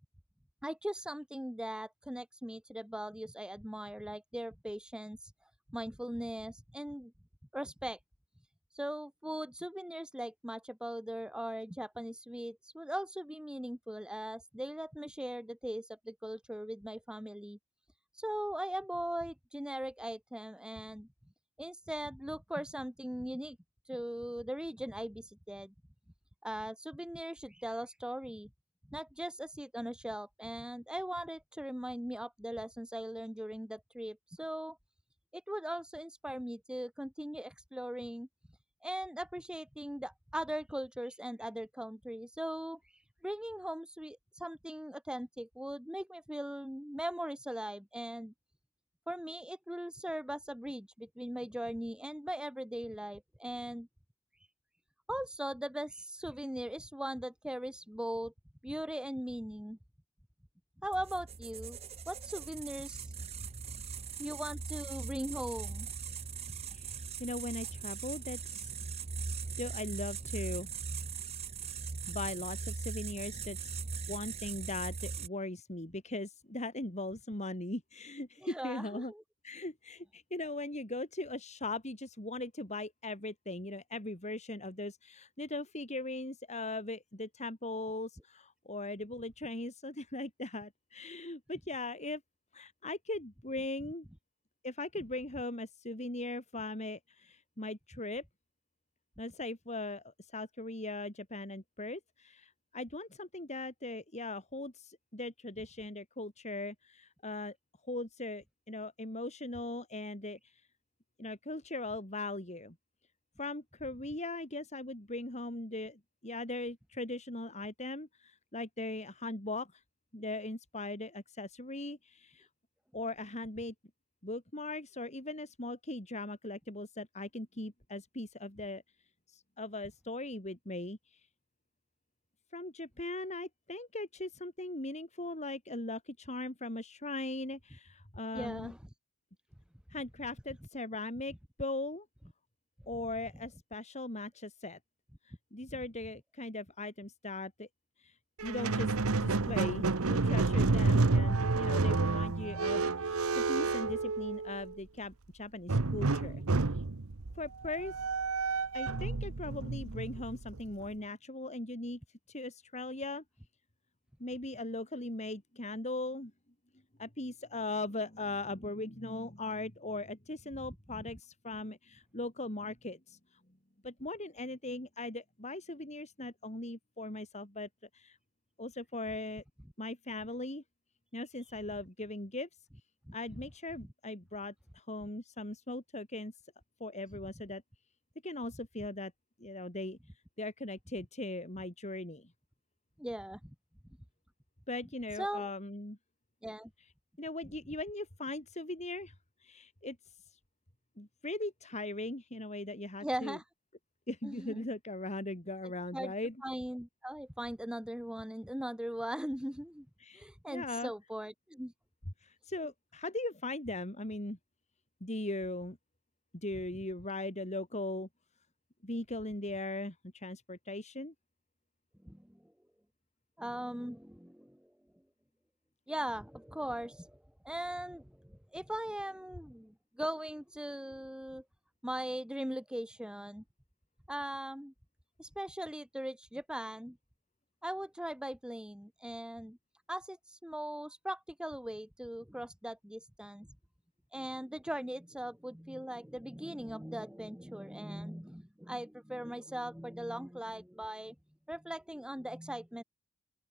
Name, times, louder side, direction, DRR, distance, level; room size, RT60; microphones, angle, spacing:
voice 1, 0.6-5.3 5.7-7.1 7.5-8.0 8.7-17.6 18.1-21.1 21.6-23.6 23.8-25.7 26.4-28.5 28.9-34.8 35.3-38.3 38.8-48.3 49.1-53.9 55.1-58.3 58.6-59.8 60.8-61.8 62.1-63.1 64.2-65.9 78.4-79.2 138.3-138.8 170.9-171.0 183.1-183.4 193.0-193.5 195.1-195.5 196.4-196.7 203.0-203.4 204.2-204.6 205.9-206.1 206.4-209.9 210.1-211.7 222.0-222.2 223.4-224.6 225.9-227.2 227.4-231.4 231.8-233.4 234.1-234.7 235.2-237.0 237.6-239.6 239.9-243.5 244.1-251.1 251.5-252.8, right 1 dB, 5° right, 1.2 m, -40 dB
sound 1, 60.9-75.3, right 5 dB, 30° right, 0.6 m, -40 dB
voice 2, 66.6-68.7 69.6-70.7 72.1-73.7 74.1-79.1 79.4-92.2 92.5-94.0 94.6-98.2 99.2-107.5 107.9-110.4 111.2-112.7 113.4-119.8 120.1-122.5 122.9-123.7 124.2-128.8 129.3-131.2 132.5-138.7 139.9-141.3 141.6-142.0 142.9-144.8 145.2-147.7 148.0-148.1 148.4-156.4 157.3-157.9 158.7-162.0 162.3-163.2 164.2-166.3 167.0-173.2 173.8-177.7 177.9-178.2 178.6-179.4 179.8-180.6 181.1-182.5 183.1-186.3 186.8-187.6 188.2-189.1 189.4-190.0 190.4-192.3 194.7-196.0 197.2-199.1 199.4-200.0 201.0-203.4 204.1-206.4 210.0-210.9 212.2-214.4 215.0-215.8 216.3-218.1 218.8-221.1, left 2 dB, 30° left, 3.5 m, -39 dB
Squeak, 148.4-154.7 155.7-160.9, right 3 dB, 75° right, 1.0 m, -30 dB
open air
head